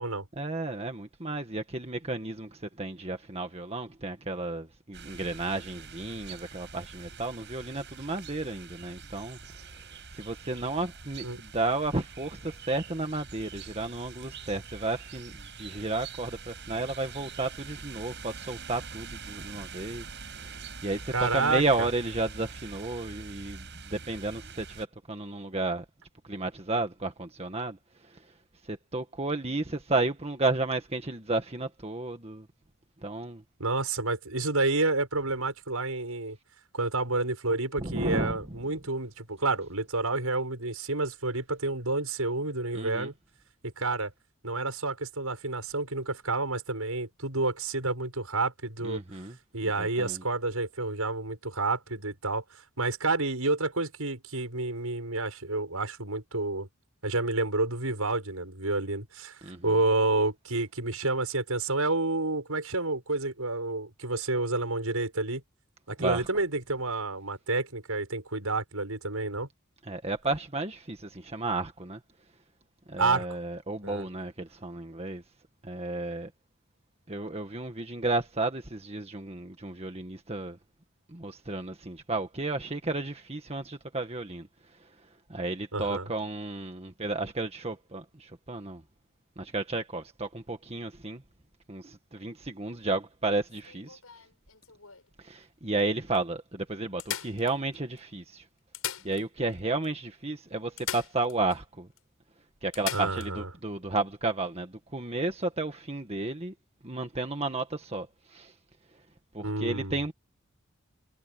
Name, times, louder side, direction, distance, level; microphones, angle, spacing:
voice 1, 0.3-20.0 20.3-25.8 26.2-27.8 28.0-28.3 28.6-32.5 33.0-33.4 37.8-38.6 42.7-43.1 48.8-49.4 49.6-50.2 59.4-59.8 66.0-66.3 69.8-72.0 72.9-75.2 75.6-76.3 77.1-80.6 81.1-84.5 84.8-84.9 85.3-88.8 89.4-91.2 91.7-94.0 95.2-98.5 99.0-101.9 102.6-106.5 106.8-108.5 109.3-110.1, right 2 dB, 30° right, 1.7 m, -33 dB
sound 1, 4.9-24.9, right 5 dB, 55° right, 6.7 m, -45 dB
voice 2, 21.1-21.9 33.6-36.4 36.7-43.1 43.8-44.1 44.4-49.0 49.5-52.4 52.8-56.7 57.0-59.3 59.6-65.4 65.9-69.5 73.0-73.3 73.8-74.0 85.7-86.1 102.9-103.4 109.4-110.0, right 3 dB, 85° right, 6.8 m, -29 dB
sound 2, 93.5-95.1 95.8-95.9 96.1-96.2 97.0-98.0 98.6-99.6 99.8-99.9 100.8-101.6 102.0-102.1 102.7-103.3 105.3-105.4, left 10 dB, 80° left, 7.6 m, -39 dB
head